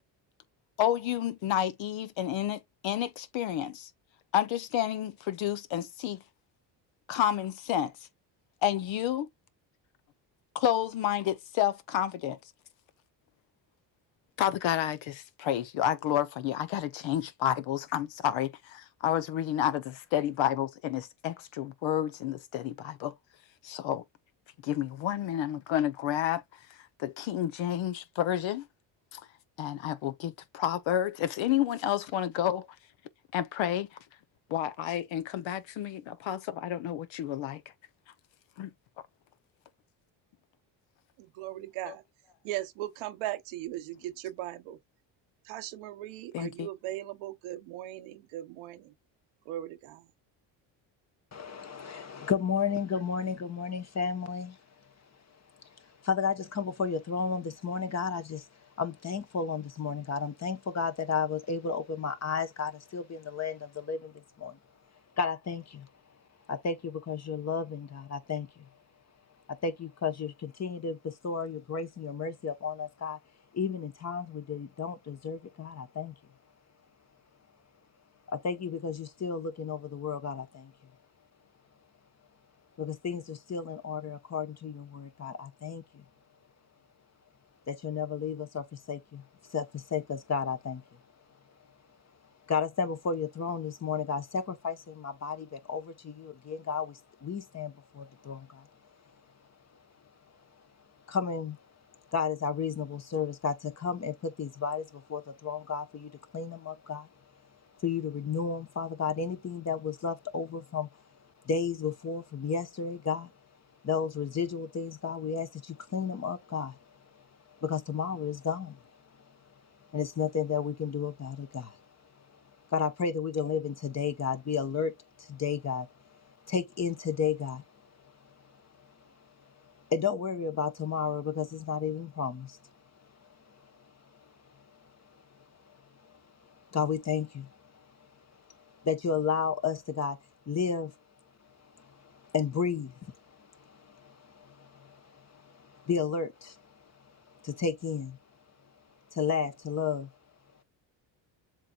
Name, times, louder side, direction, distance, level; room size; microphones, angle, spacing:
voice 1, 0.8-3.9 4.3-6.2 7.1-7.9 8.6-9.3 10.5-12.4 14.4-23.1 23.6-24.0 24.6-26.4 27.0-28.6 29.1-29.2 29.6-32.7 33.3-33.9 34.5-37.6 38.6-38.7 41.9-42.0 46.3-46.7, left 11 dB, 70° left, 0.9 m, -30 dB
voice 2, 41.3-42.0 42.4-44.8 45.5-48.9 49.5-50.0, right 14 dB, 90° right, 0.9 m, -38 dB
voice 3, 51.3-54.6 55.6-55.7 56.0-58.5 58.8-64.6 65.2-65.9 66.5-68.7 69.5-73.2 73.5-76.2 78.3-80.7 82.8-86.0 87.7-90.8 92.5-98.7 101.1-101.6 102.1-107.1 107.8-110.9 111.4-113.3 113.8-116.8 117.6-118.8 119.9-121.8 122.7-125.9 126.5-127.6 128.2-128.4 129.6-132.6 133.2-133.3 133.6-133.9 134.8-135.2 135.6-135.7 136.0-136.1 136.5-137.8 138.6-140.2 140.5-140.9 141.8-146.7 147.3-148.2 149.1-150.1, left 6 dB, 35° left, 1.1 m, -33 dB
7.3 x 2.9 x 2.4 m
supercardioid pair, 80°, 48 cm